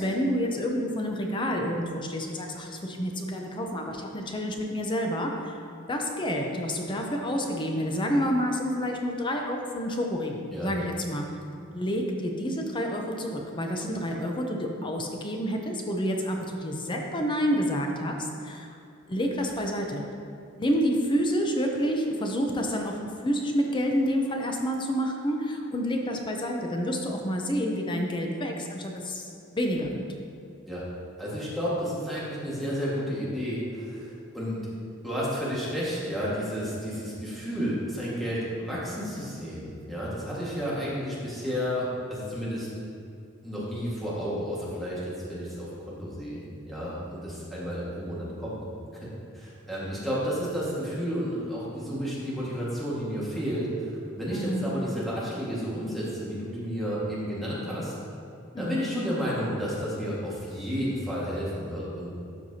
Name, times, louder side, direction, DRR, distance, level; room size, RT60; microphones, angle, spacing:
voice 1, 0.0-5.6 5.9-11.2 11.7-18.7 19.1-20.0 20.6-22.9 23.2-30.0 54.3-54.7 58.5-58.8, equal, 25° left, 2 dB, 0.6 m, -29 dB
voice 2, 31.2-34.6 35.0-42.7 43.4-48.6 49.0-53.9 54.2-57.9 58.6-62.1, equal, ahead, -8 dB, 1.6 m, -31 dB
12.0 x 4.6 x 2.8 m, 2.4 s
head